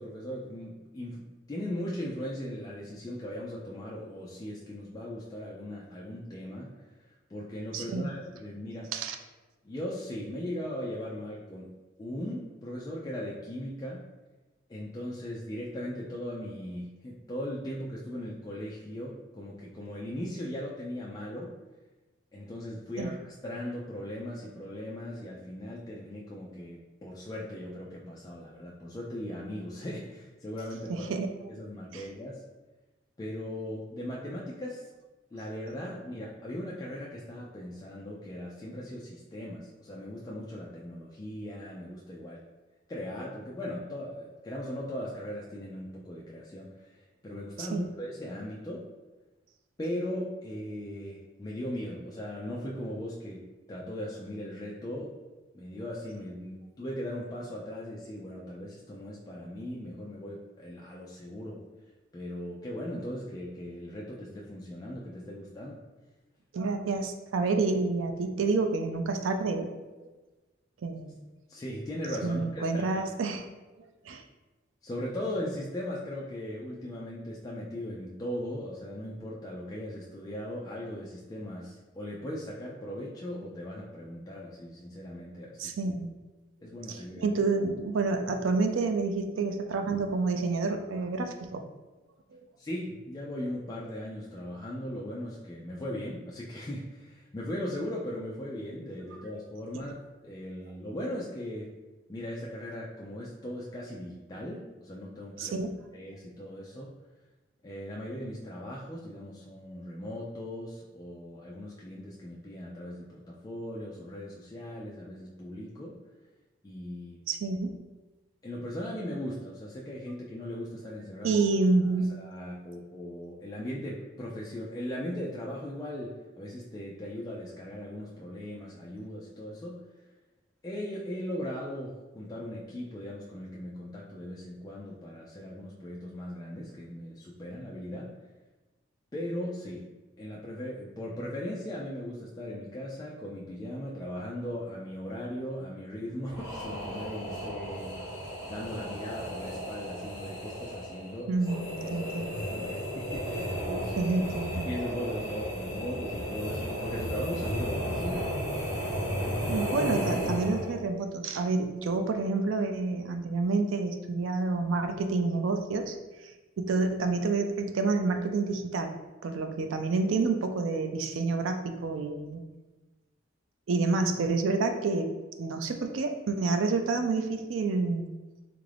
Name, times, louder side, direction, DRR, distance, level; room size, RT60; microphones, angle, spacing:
voice 1, 0.0-6.7 7.3-8.9 9.6-11.7 12.0-14.0 14.7-21.5 22.3-31.1 31.5-32.4 33.2-34.9 35.3-42.4 42.9-48.9 49.8-55.2 55.5-61.6 62.1-65.8 71.5-73.0 74.8-85.9 86.6-87.3 92.6-99.9 100.2-101.7 102.1-106.9 107.6-116.0 116.6-117.2 118.4-121.4 122.2-129.8 130.6-138.2 139.1-139.9 140.2-148.0 148.5-151.4 151.8-152.0 152.4-154.0 154.6-158.3, left 1 dB, 20° left, -4 dB, 0.3 m, -38 dB
voice 2, 7.7-8.1 8.9-9.2 23.0-23.1 30.9-31.3 31.9-32.1 47.6-47.9 66.5-69.7 70.8-71.2 72.2-73.4 74.1-74.2 85.6-86.1 86.9-91.6 92.3-92.4 105.4-105.8 117.3-117.8 121.2-122.1 151.3-152.4 154.0-154.7 159.5-166.0 166.6-168.9 169.2-172.4 173.7-175.1 175.4-178.1, right 3 dB, 80° right, 6 dB, 0.4 m, -29 dB
sound 1, 146.3-160.9, equal, 20° right, 1.3 m, -34 dB
3.5 x 2.5 x 3.3 m, 1.2 s
head